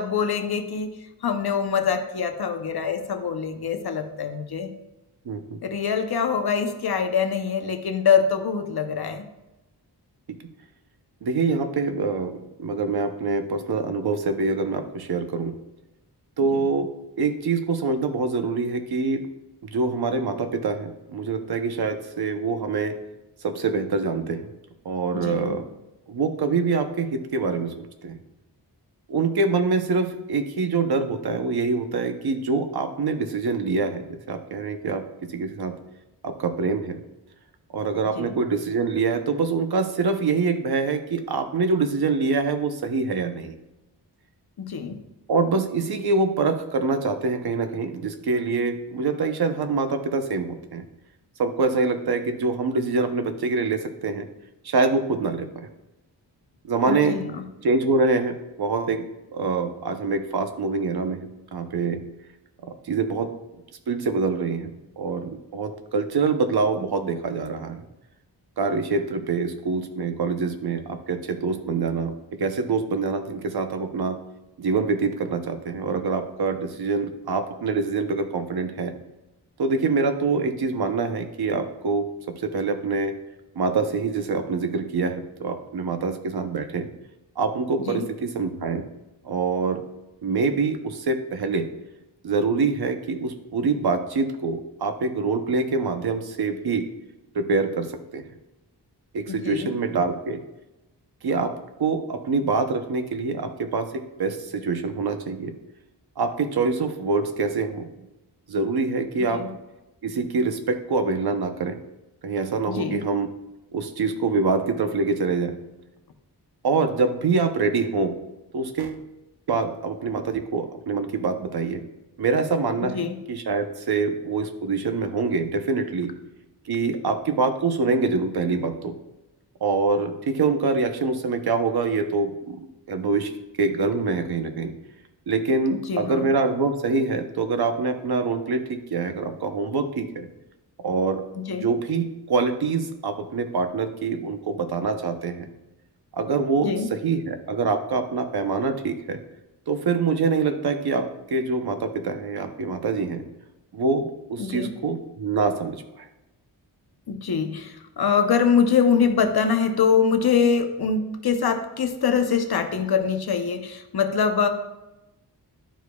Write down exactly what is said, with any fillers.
बोलेंगे कि हमने वो मज़ाक किया था वग़ैरह ऐसा बोलेंगे, ऐसा लगता है मुझे। हुँ, हुँ। रियल क्या होगा इसकी आइडिया नहीं है, लेकिन डर तो बहुत लग रहा है। ठीक है। देखिए यहाँ पे अ, अगर मैं अपने पर्सनल अनुभव से भी अगर मैं आपको शेयर करूँ, जी, तो एक चीज़ को समझना बहुत ज़रूरी है कि जो हमारे माता-पिता हैं, मुझे लगता है कि शायद से वो हमें सबसे बेहतर जानते हैं और जी, अ, वो कभी भी आपके हित के बारे में सोचते हैं। उनके मन में सिर्फ़ एक ही जो डर होता है, वो यही होता है कि जो आपने डिसीज़न लिया है, जैसे आप कह रहे हैं कि आप किसी के साथ आपका प्रेम है और अगर जी, आपने कोई डिसीज़न लिया है, तो बस उनका सिर्फ़ यही एक भय है कि आपने जो डिसीज़न लिया है, वो सही है या नहीं? जी, और बस इसी की वो परख करना चाहते हैं कहीं न कहीं, जिसके लिए मुझे लगता है कि शायद हर माता-पिता सेम होते हैं। सबको ऐसा ही लगता है कि जो हम डिसीज़न अपने बच्चे के लिए ले सकते हैं, शायद वो खुद ना ले पाएँ। ज़माने जी हाँ, चेंज हो रहे हैं, बहुत एक अ, आज हम एक फ़ास्ट मूविंग एरा में हैं, जहाँ पे अ, चीज़ें बहुत स्पीड से बदल रही हैं और बहुत कल्चरल बदलाव बहुत देखा जा रहा है। कार्य क्षेत्र पे, स्कूल्स में, कॉलेजेस में आपके अच्छे दोस्त बन जाना, एक ऐसे दोस्त बन जाना जिनके साथ आप अपना जीवन व्यतीत करना चाहते हैं और अगर आपका डिसीज़न आप अपने डिसीज़न पे अगर कॉन्फिडेंट हैं, तो देखिए मेरा तो एक चीज़ मानना है कि आपको सबसे पहले अपने माता से ही जैसे आपने ज़िक्र किया है, तो आप अपने माता के साथ बैठें, आप उनको जी, परिस्थिति समझाएँ और मेबी उससे पहले ज़रूरी है कि उस पूरी बातचीत को आप एक रोल प्ले के माध्यम से भी प्रिपेयर कर सकते हैं। एक जी, सिचुएशन में डाल के कि आपको अपनी बात रखने के लिए आपके पास एक बेस्ट सिचुएशन होना चाहिए। आपके चॉइस ऑफ वर्ड्स कैसे हों? ज़रूरी है कि जी, आप किसी की रिस्पेक्ट को अवहेलना ना करें। कहीं ऐसा ना हो जी, कि हम उस चीज़ को विवाद की तरफ लेके चले जाएँ। और जब भी आप रेडी हों, तो उसके बाद आप अपनी माताजी को अपने मन की बात बताइए। मेरा ऐसा मानना है जी, कि शायद से वो इस पोज़ीशन में होंगे डेफ़िनिटली कि आपकी बात को सुनेंगे ज़रूर पहली बात तो। और ठीक है, उनका रिएक्शन उस समय क्या होगा ये तो अ, भविष्य के गर्भ में है कहीं न कहीं। लेकिन जी अगर हाँ, मेरा अनुभव सही है, तो अगर आपने अपना रोल प्ले ठीक किया है, अगर आपका होमवर्क ठीक है और जी, जो भी क्वालिटीज़ आप अपने पार्टनर की उनको बताना चाहते हैं, अगर वो जी, सही है, अगर आपका अपना पैमाना ठीक है, तो फिर मुझे नहीं लगता कि आपके जो माता-पिता हैं या आपकी माताजी हैं, वो उस जी, चीज़ को ना समझ पाएँ। जी। अगर मुझे उन्हें बताना है तो मुझे उनके साथ किस तरह से स्टार्टिंग करनी चाहिए? मतलब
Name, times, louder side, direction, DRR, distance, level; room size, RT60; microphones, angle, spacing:
voice 1, 0.0-4.7 5.6-9.3 16.5-16.6 25.1-25.6 38.1-38.4 44.6-45.0 56.9-57.4 87.8-88.0 99.3-99.7 109.3-109.5 112.7-113.0 122.9-123.2 135.9-136.3 141.4-141.7 146.6-146.9 154.4-154.8 157.1-164.5, left 6 dB, 65° left, 7 dB, 0.8 m, -24 dB
voice 2, 5.3-5.6 11.2-15.6 16.4-16.9 17.2-19.2 19.6-22.9 23.4-24.5 24.8-25.6 26.1-28.2 29.1-35.8 36.2-37.0 37.7-43.5 45.3-50.8 51.4-54.3 54.6-55.7 56.6-57.2 57.6-59.1 59.3-62.0 62.6-63.3 63.9-64.7 65.0-67.8 68.6-74.2 74.6-78.9 79.6-83.1 83.6-86.9 87.4-88.8 89.2-89.8 90.2-91.7 92.2-96.8 97.3-98.2 99.1-100.4 101.2-101.5 101.8-105.5 106.2-107.9 108.5-109.4 110.0-111.8 112.2-113.3 113.7-115.6 116.6-118.2 118.5-119.0 119.5-121.8 122.2-126.1 126.7-129.0 129.6-132.6 132.9-133.3 133.6-134.7 135.3-140.3 140.8-141.2 141.6-145.5 146.1-149.2 149.7-153.2 153.7-156.1, right 4 dB, 65° right, 7 dB, 0.8 m, -25 dB
11.0 x 4.8 x 2.3 m, 0.97 s
wide cardioid pair, 95°, 41 cm